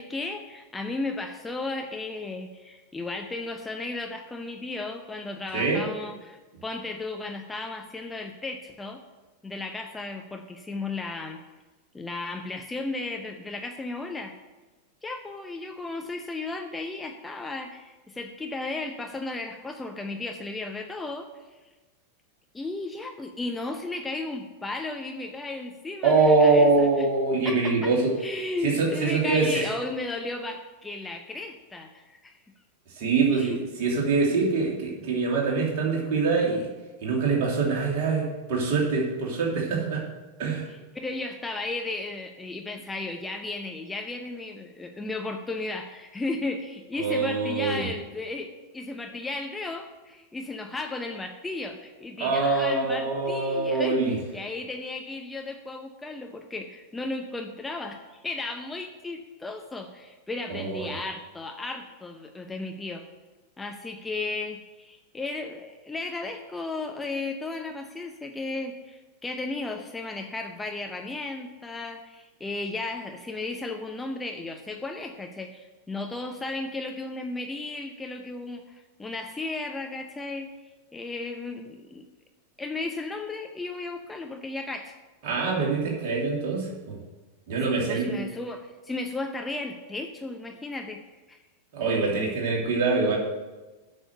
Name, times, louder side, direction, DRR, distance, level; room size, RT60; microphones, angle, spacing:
voice 1, 0.0-9.0 9.4-11.4 11.9-14.3 15.0-21.3 22.5-27.1 27.4-27.9 28.2-32.3 33.3-33.7 40.7-63.0 63.6-80.5 80.9-82.1 82.6-84.9 87.6-91.0 91.3-91.4, left 2 dB, 10° left, 4 dB, 0.8 m, -35 dB
voice 2, 5.5-5.8 26.0-28.1 28.6-29.7 33.0-36.7 37.0-40.0 40.4-40.7 47.0-47.9 52.2-54.2 60.5-60.9 85.2-87.0 87.5-88.2 91.7-93.2, right 4 dB, 45° right, -2 dB, 2.9 m, -24 dB
7.8 x 6.5 x 8.0 m, 1.2 s
figure-of-eight pair, 90°, 0 cm